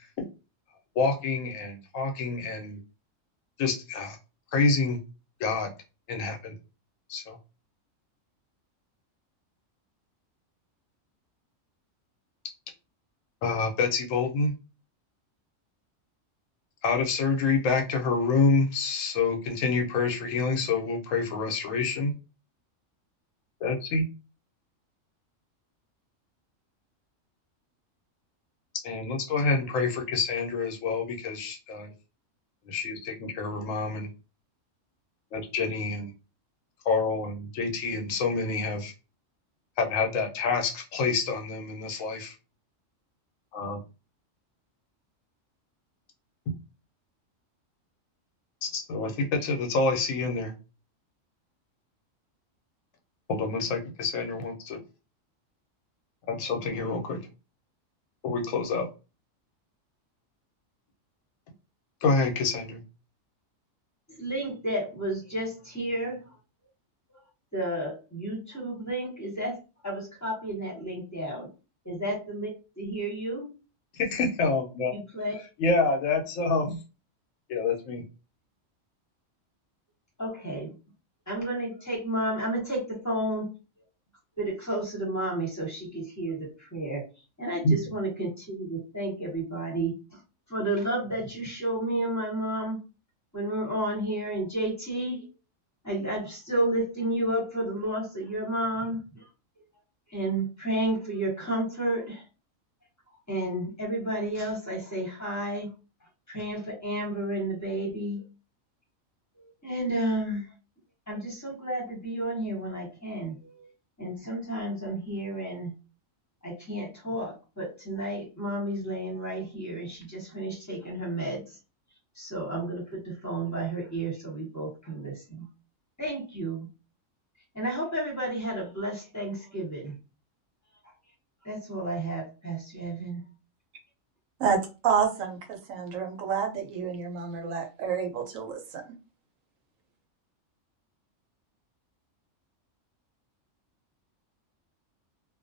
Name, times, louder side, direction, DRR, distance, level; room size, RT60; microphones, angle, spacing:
voice 1, 1.0-2.8 3.6-4.2 4.5-5.0 5.4-5.7 6.1-6.5 7.1-7.4 13.4-14.5 16.8-22.1 23.6-24.1 28.8-31.9 32.7-34.1 35.3-36.1 36.9-38.9 39.8-42.3 43.5-43.8 48.6-50.5 53.3-54.8 56.3-57.2 58.2-58.9 62.0-62.8 73.9-74.9 75.6-76.8 77.5-78.0 87.6-87.8, left 4 dB, 80° left, 3 dB, 1.0 m, -27 dB
voice 2, 64.1-66.3 67.5-71.5 71.8-72.5 72.8-73.5 74.9-75.3 80.2-80.7 81.3-83.5 84.4-87.1 87.4-90.2 90.5-92.8 93.3-95.3 95.8-99.3 100.1-102.2 103.3-105.7 106.3-108.2 109.4-110.5 111.1-113.7 114.0-115.7 116.4-121.4 122.2-125.5 126.0-126.7 127.5-130.0 131.4-133.3, right 1 dB, 15° left, -4 dB, 0.9 m, -32 dB
voice 3, 134.4-138.8, right 6 dB, 80° right, 4 dB, 1.0 m, -29 dB
2.4 x 2.1 x 2.5 m, 0.31 s
omnidirectional pair, 1.4 m